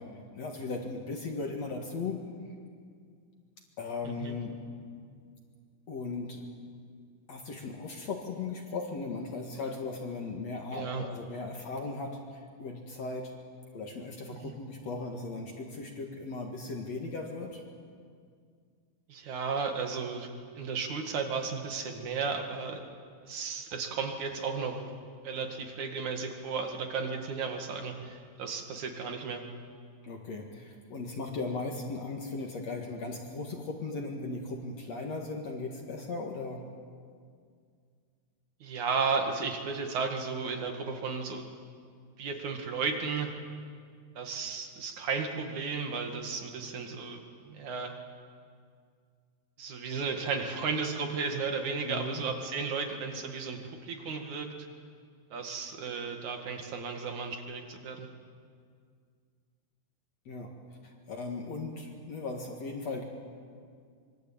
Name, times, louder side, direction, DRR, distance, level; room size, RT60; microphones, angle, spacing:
voice 1, 0.0-2.2 3.8-4.6 5.9-6.4 7.3-13.3 13.7-17.6 30.0-36.6 51.8-52.2 60.3-60.5 60.8-63.0, left 3 dB, 50° left, 2 dB, 2.5 m, -37 dB
voice 2, 4.0-4.3 10.7-11.1 14.4-14.5 19.1-20.3 20.6-22.8 23.3-24.8 25.2-29.4 38.6-41.5 42.2-43.4 44.1-47.2 47.5-47.9 49.6-54.5 55.3-58.1, right 5 dB, 50° right, 4 dB, 3.1 m, -34 dB
25.5 x 24.0 x 8.8 m, 2.1 s
omnidirectional pair, 4.7 m